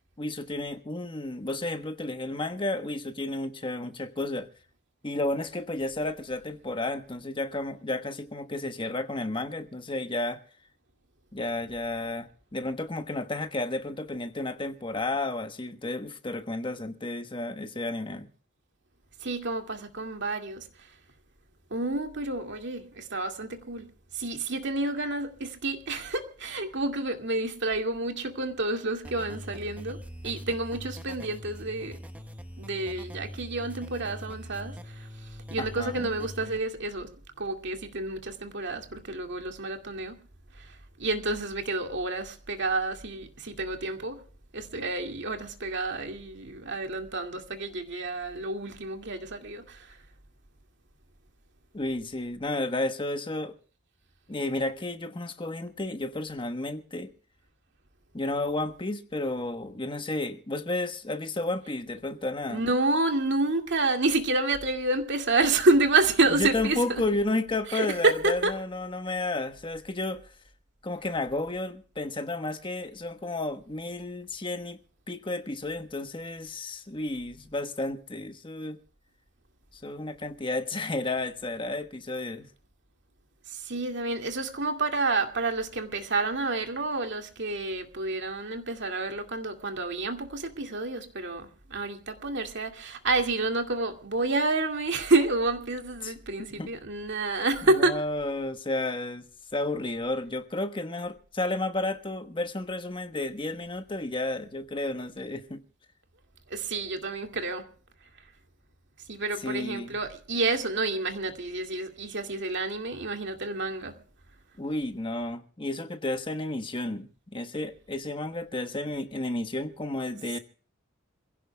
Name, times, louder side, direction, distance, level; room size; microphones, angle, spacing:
voice 1, 0.2-4.5 5.0-10.4 11.3-18.3 35.6-36.1 51.7-53.5 54.3-57.1 58.1-62.6 66.3-70.2 70.8-74.8 75.1-78.8 79.8-82.5 96.0-96.1 96.5-96.7 97.6-99.2 99.5-105.6 109.4-110.0 114.6-120.4, left 2 dB, 25° left, 1.2 m, -32 dB
voice 2, 19.2-20.7 21.7-23.8 24.1-32.0 32.6-35.1 35.5-37.1 37.4-40.2 40.6-44.2 44.5-49.9 62.5-67.0 67.7-68.5 83.5-98.0 106.5-107.7 109.1-114.0, right 2 dB, 60° right, 2.2 m, -29 dB
sound 1, 29.0-36.6, equal, 10° right, 1.1 m, -42 dB
27.0 x 16.5 x 2.3 m
head